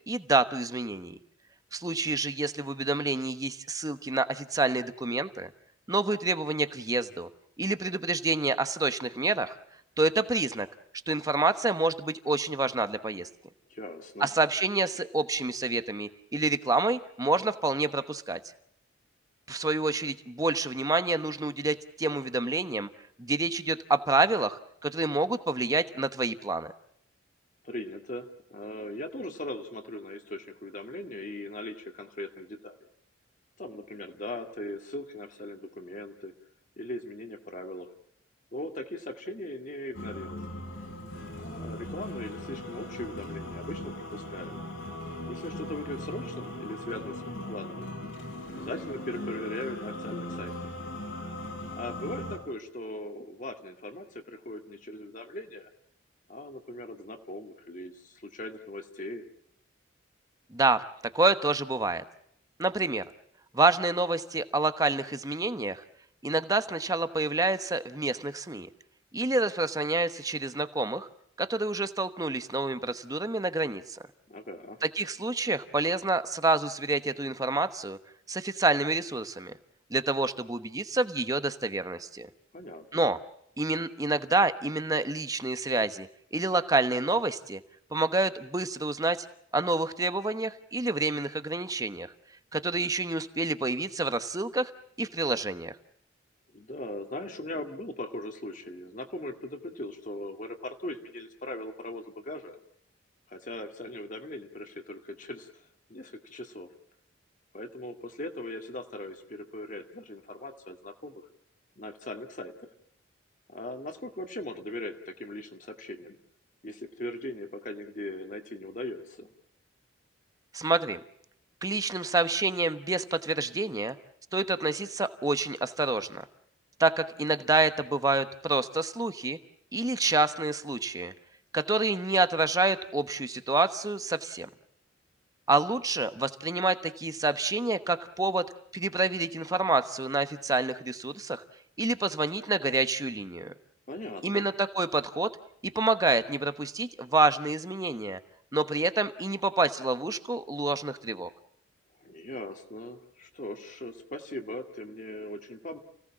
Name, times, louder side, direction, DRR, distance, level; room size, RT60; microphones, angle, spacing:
voice 1, 0.1-1.2 1.7-5.5 5.9-7.3 7.6-9.6 10.0-10.7 11.1-13.3 14.2-18.4 19.5-22.9 23.2-26.7 60.5-60.8 61.1-62.0 62.6-63.0 63.5-65.8 66.2-68.7 69.1-71.1 71.4-74.0 75.0-78.0 78.3-79.5 79.9-82.3 82.9-83.2 83.6-87.6 87.9-89.3 89.5-92.1 92.5-94.7 95.0-95.7 120.5-121.0 121.6-124.0 124.3-126.2 126.8-129.4 129.7-131.1 131.5-134.5 135.5-138.4 138.7-141.4 141.8-143.5 144.2-145.3 145.6-148.2 148.5-151.3, right 2 dB, 20° right, 11 dB, 1.0 m, -28 dB
voice 2, 13.7-14.3 27.6-32.8 33.6-36.3 36.8-37.9 38.5-40.5 41.4-44.6 45.3-47.9 48.5-50.7 51.7-55.7 56.3-59.3 74.3-74.8 82.5-83.1 96.5-102.6 103.3-105.6 105.9-106.7 107.5-111.3 111.8-112.5 113.5-116.2 116.6-119.3 143.9-144.5 152.0-155.8, left 1 dB, 40° left, 5 dB, 2.2 m, -39 dB
sound 1, 39.9-52.4, left 1 dB, 80° left, 7.3 m, -39 dB
29.0 x 17.5 x 7.4 m, 0.74 s
head